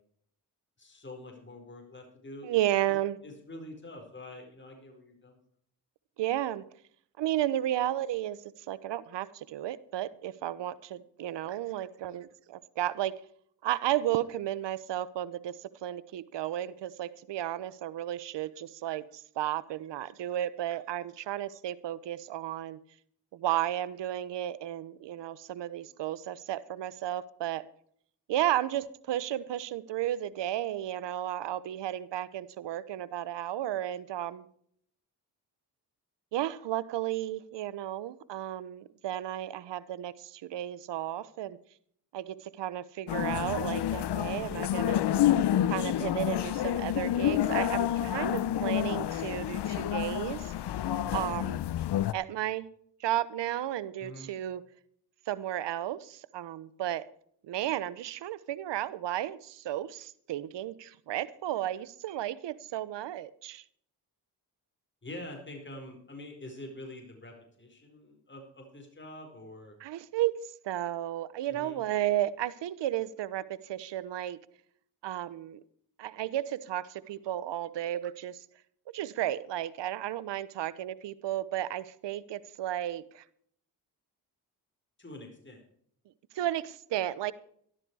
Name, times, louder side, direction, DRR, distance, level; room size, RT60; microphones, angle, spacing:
voice 1, 0.8-2.6 3.2-5.4 54.0-54.3 65.0-69.8 71.5-71.8 85.0-85.6, left 1 dB, 25° left, 3 dB, 4.6 m, -46 dB
voice 2, 2.4-3.2 6.2-6.6 7.2-8.4 8.7-13.1 13.6-15.5 15.8-22.8 23.3-27.6 28.3-34.4 36.3-41.6 42.1-45.0 45.7-50.5 51.1-51.6 52.1-52.7 53.0-54.6 55.3-57.0 57.5-63.6 69.8-70.3 70.6-74.4 75.0-75.6 76.0-78.4 78.9-83.2 86.4-87.3, right 13 dB, 80° right, 17 dB, 0.9 m, -33 dB
sound 1, 43.1-52.1, left 11 dB, 70° left, 0.8 m, -29 dB
13.0 x 12.5 x 4.7 m, 0.64 s
cardioid pair, 60°, 42 cm